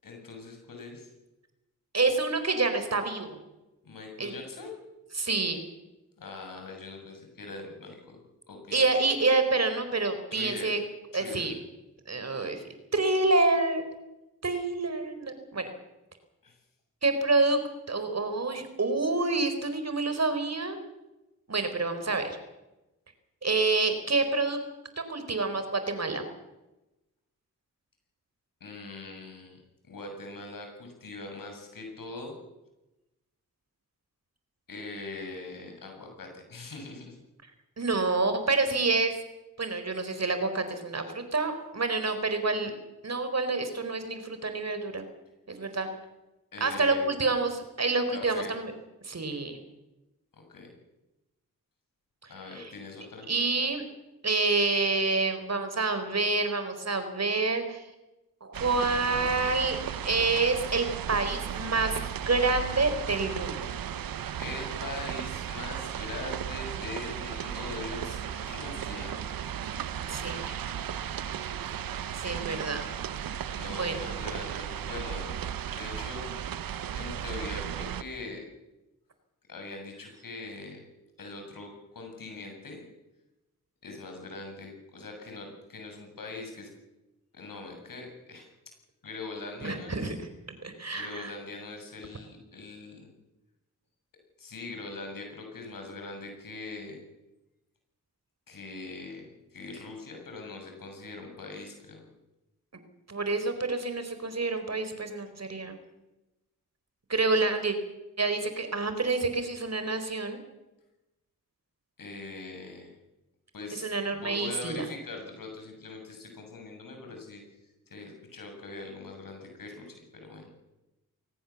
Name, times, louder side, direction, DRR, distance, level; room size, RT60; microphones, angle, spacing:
voice 1, 0.0-1.1 3.8-4.8 6.2-8.2 8.5-8.8 10.3-10.8 11.1-11.5 16.4-16.6 28.6-32.3 34.7-37.2 46.5-47.1 48.1-48.5 50.3-50.7 52.3-53.3 64.4-69.3 73.5-75.3 75.7-76.3 76.9-78.4 79.5-80.8 81.2-82.8 83.8-86.7 87.3-88.5 89.0-90.1 91.0-93.1 94.4-97.0 98.5-99.2 99.5-102.0 112.0-112.9 113.5-117.4 117.9-120.5, left 3 dB, 75° left, 3 dB, 7.2 m, -42 dB
voice 2, 1.9-3.4 4.2-4.3 5.2-5.6 8.7-10.8 11.1-11.5 12.1-12.6 12.9-13.8 14.4-15.7 17.0-17.6 17.9-20.8 21.5-22.4 23.4-24.6 25.0-26.3 37.8-39.1 39.6-42.7 43.0-45.0 45.5-45.9 46.6-48.7 49.0-49.6 52.5-52.7 53.3-53.8 54.2-57.9 58.4-59.8 60.0-63.7 70.1-70.6 72.2-72.8 73.7-74.0 89.6-91.3 103.1-105.8 107.1-107.8 108.2-110.4 113.8-114.8, right 3 dB, 50° right, 8 dB, 4.4 m, -28 dB
sound 1, 58.5-78.0, right 9 dB, 80° right, 1.0 m, -35 dB
22.0 x 19.0 x 7.3 m, 1.0 s
cardioid pair, 45°, 34 cm